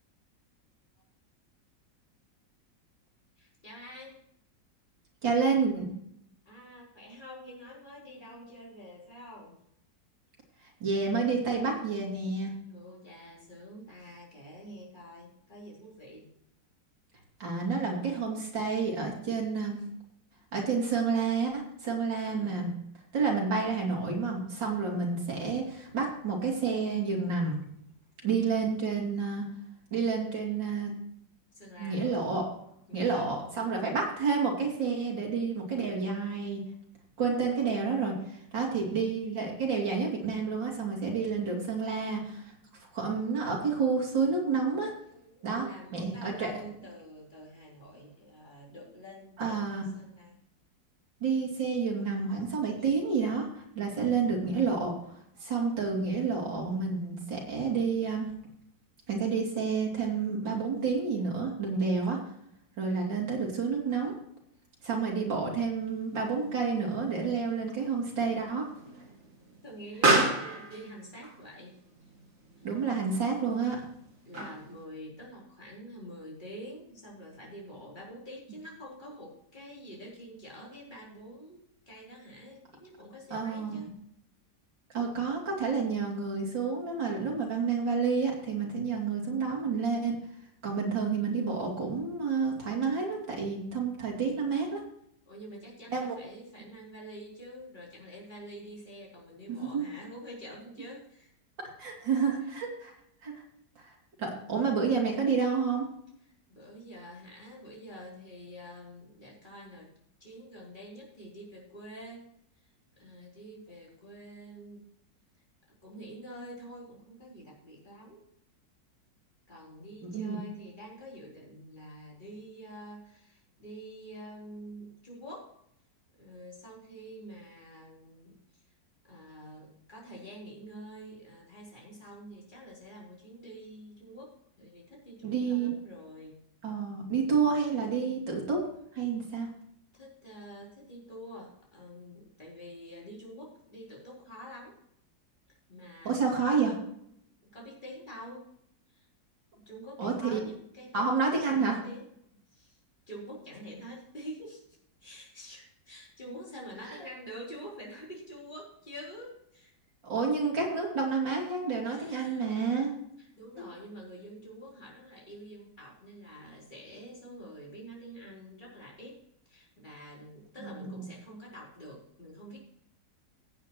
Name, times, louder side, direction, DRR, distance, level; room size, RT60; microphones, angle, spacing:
voice 1, 3.4-4.2 6.5-9.6 12.7-16.3 22.1-22.7 31.5-32.2 32.9-33.9 38.5-38.9 41.4-41.7 42.7-43.0 45.1-50.4 52.8-53.2 53.8-54.2 55.3-55.4 69.6-71.8 72.6-72.7 74.2-83.9 95.3-101.3 102.4-102.5 106.2-109.9 110.2-112.2 113.0-114.8 115.8-118.2 119.5-125.5 126.2-128.4 129.0-136.4 139.9-144.7 145.7-146.3 147.4-148.5 148.9-149.1 149.7-152.1 152.5-152.8 153.1-159.7 161.8-162.5 163.2-169.2 169.5-172.6, equal, 25° left, -4 dB, 4.0 m, -47 dB
voice 2, 5.2-5.9 10.8-12.5 17.4-19.8 20.5-22.7 23.1-27.6 28.2-29.5 29.9-30.9 31.8-32.5 32.9-36.6 37.2-42.4 42.9-44.9 45.4-45.7 45.9-46.5 49.4-49.8 51.2-54.9 55.4-58.3 59.1-62.2 62.8-64.1 64.8-68.7 72.6-73.8 83.3-83.8 84.9-90.2 90.6-94.8 95.9-96.2 99.5-99.8 101.6-102.9 103.2-103.3 103.8-103.9 104.2-105.9 120.0-120.4 135.2-135.7 136.6-138.6 138.9-139.5 146.1-146.8 150.0-150.4 150.9-151.8 156.9-157.0 160.0-162.9 170.6-171.0, right 5 dB, 85° right, -1 dB, 3.6 m, -29 dB
Explosion, 65.8-74.8, right 2 dB, 45° right, 2.8 m, -33 dB
16.5 x 8.5 x 3.0 m, 0.73 s
omnidirectional pair, 2.0 m